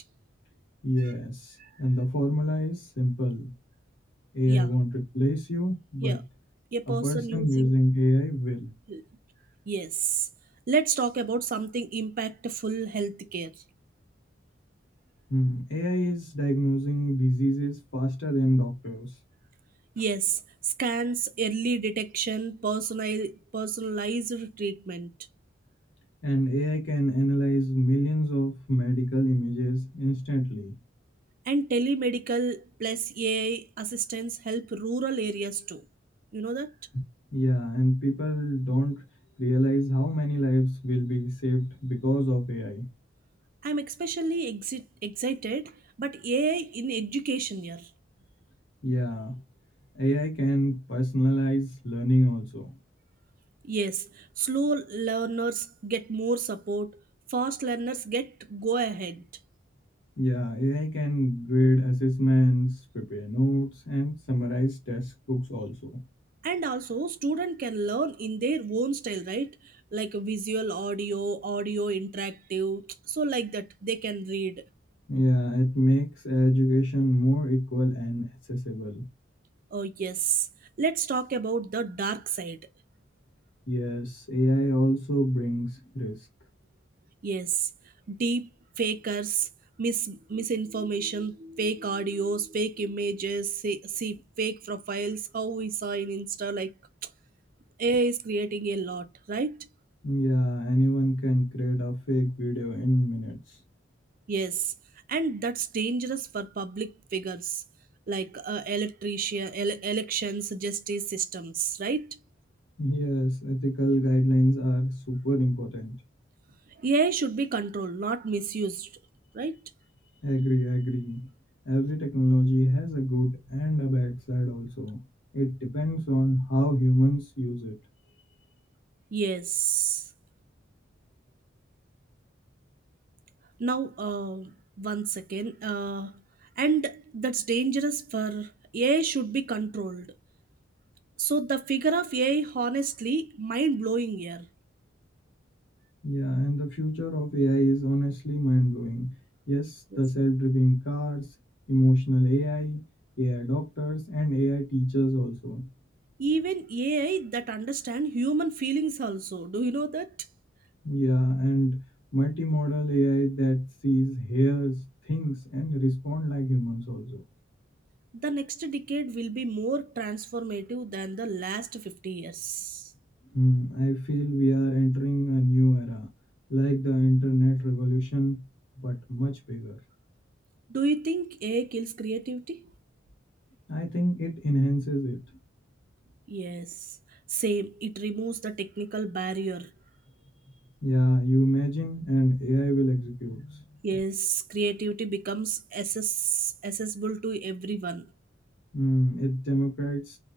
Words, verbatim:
Yes, and the formula is simple. A I Yeah, won't replace you, but yeah. A a person person using. using A I will. Yes. Let's talk about something impactful healthcare. Hmm. A I is diagnosing diseases faster than doctors. Yes, scans, early detection, personal, personalized treatment. And A I can analyze millions of medical images instantly. And telemedical plus A I assistance help rural areas too. You know that? Yeah, and people don't realize how many lives will be saved because of A I. I'm especially exi- excited, but A I in education here. Yeah, A I can personalize learning also. Yes, slow learners get more support, fast learners get go ahead. Yeah, A I can grade assessments, prepare notes, and summarize textbooks also. And also student can learn in their own style, right? Like a visual, audio, audio interactive. So like that they can read. Yeah, it makes education more equal and accessible. Oh yes. Let's talk about the dark side. Yes, A I also brings risk. Yes, deep fakers, mis- misinformation, fake audios, fake images, see, see fake profiles, how we saw in Insta, like A I is creating a lot, right? Yeah, anyone can create a fake video in minutes. Yes, and that's dangerous for public figures like uh, electrician, ele- elections, justice systems, right? Yes, ethical guidelines are super important. A I should be controlled, not misused, right? Agree, agree. Every technology has a good and a bad side also. It depends on how humans use it. Yes. Now, uh, one second. Uh, and that's dangerous for A I should be controlled. So the figure of A I, honestly, mind blowing here. Yeah, and the future of A I is honestly mind blowing. Yes, the self driving cars, emotional A I, A I doctors, and A I teachers also. Even A I that understand human feelings also. Do you know that? Yeah, and multimodal A I that sees, hears, thinks, and respond like humans also. The next decade will be more transformative than the last fifty years. Hmm, I feel we are entering a new era, like the internet revolution, but much bigger. Do you think A I kills creativity? I think it enhances it. Yes, same. It removes the technical barrier. Yeah, you imagine, and A I will execute. Yes, creativity becomes access- accessible to everyone. Hmm, it democratizes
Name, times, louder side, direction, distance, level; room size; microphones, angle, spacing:
voice 1, 0.8-3.5 4.3-6.2 6.9-8.7 15.3-19.1 26.2-30.7 37.3-39.0 39.4-42.9 48.8-49.4 49.9-52.7 60.2-66.0 75.1-79.1 83.7-86.2 100.0-103.4 112.8-116.0 120.2-121.3 121.6-125.0 125.3-127.8 146.0-149.1 149.5-151.3 151.7-152.8 153.2-155.7 160.8-161.8 162.1-167.2 173.3-176.1 176.5-178.4 178.8-179.8 183.7-185.2 190.8-193.6 198.7-200.2, equal, 80° left, 1.5 m, -25 dB
voice 2, 6.7-7.7 8.9-9.0 9.7-10.3 10.7-13.5 20.0-20.4 20.8-25.1 31.5-35.8 36.3-36.7 43.6-45.7 46.0-47.9 53.7-57.0 57.3-59.2 66.4-69.5 69.9-74.5 79.7-80.5 80.8-82.6 87.2-87.7 88.1-88.5 88.8-89.5 89.8-96.7 97.8-99.7 104.3-104.7 105.1-107.6 108.1-112.2 116.8-118.9 119.3-119.6 129.1-130.0 133.6-134.5 134.8-136.2 136.6-140.1 141.2-144.5 149.9-150.0 156.2-160.1 168.2-172.9 180.7-182.6 186.3-186.7 187.3-189.7 193.8-198.0, right 4 dB, 50° right, 0.5 m, -29 dB
3.1 x 2.4 x 2.5 m
head